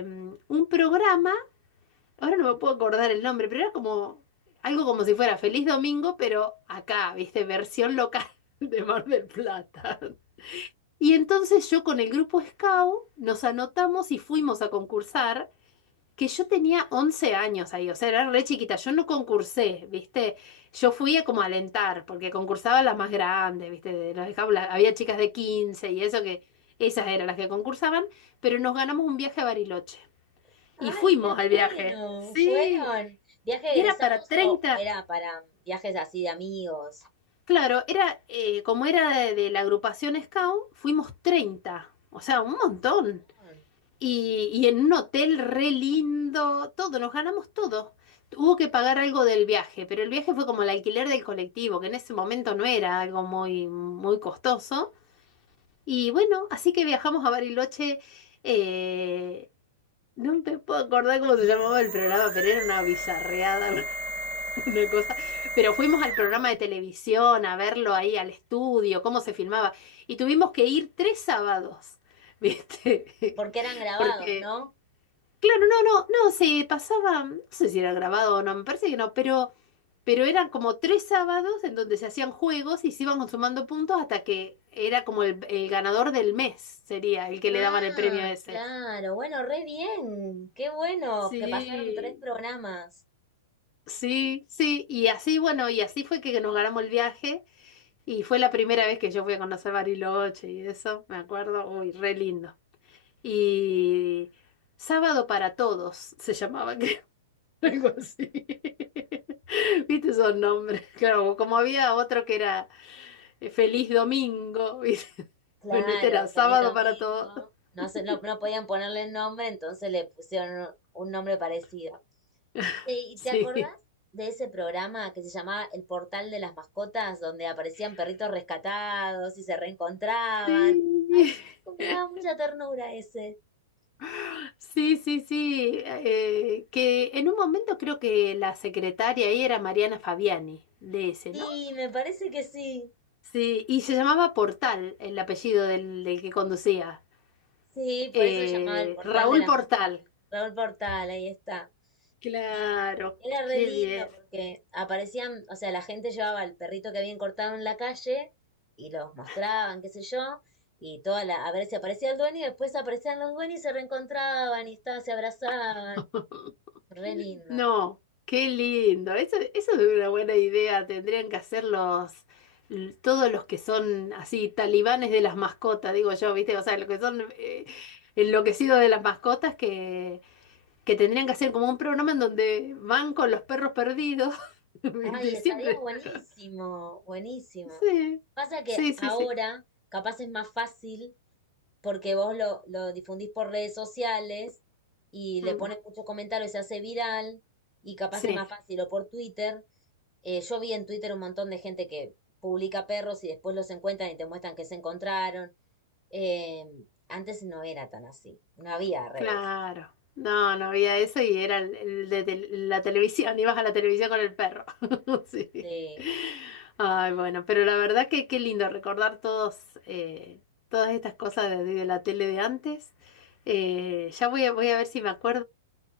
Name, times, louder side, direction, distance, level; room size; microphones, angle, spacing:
voice 1, 0.0-1.4 2.2-4.2 4.6-8.3 8.6-10.1 10.4-10.7 11.0-15.5 16.2-26.4 26.8-28.1 28.4-30.0 30.8-32.0 32.3-32.9 33.7-34.8 37.5-43.2 44.0-47.9 48.3-54.9 55.9-59.4 60.2-64.0 64.7-71.8 72.2-73.4 73.7-74.4 75.4-79.5 80.1-86.6 86.9-88.6 91.3-92.2 93.9-97.4 97.6-97.7 98.1-102.5 103.2-104.3 104.8-107.0 107.6-108.3 109.5-115.1 115.7-117.3 122.5-122.9 123.3-123.6 130.5-131.5 131.8-132.0 134.0-134.5 134.8-141.6 143.3-147.0 148.1-150.0 152.2-153.1 153.5-154.1 159.3-159.4 166.1-166.5 167.1-167.2 167.5-168.0 168.3-172.1 172.7-180.2 180.9-184.5 184.8-185.8 186.0-186.2 187.8-188.2 188.8-189.1 195.4-195.6 198.2-198.4 209.2-209.9 210.2-215.6 216.0-219.6 219.9-220.4 220.7-222.8 223.5-225.4, left 9 dB, 35° left, 0.7 m, -26 dB
voice 2, 30.8-33.1 33.4-37.1 43.4-43.6 73.4-74.7 87.5-92.9 107.6-107.7 115.6-117.5 117.7-122.0 122.9-123.8 124.1-130.8 131.1-131.3 131.7-133.3 141.3-142.9 147.8-149.5 150.3-151.7 152.5-152.8 153.2-158.3 158.8-160.4 160.8-166.0 166.9-167.6 185.0-187.8 188.4-189.6 189.9-191.1 191.8-194.5 195.1-197.4 197.8-199.6 200.2-202.1 202.4-205.5 206.1-209.4 215.6-216.0, left 1 dB, 5° left, 0.8 m, -33 dB
sound 1, 61.3-66.6, right 2 dB, 45° right, 0.7 m, -33 dB
2.2 x 2.1 x 2.9 m
hypercardioid pair, 140°, 0 cm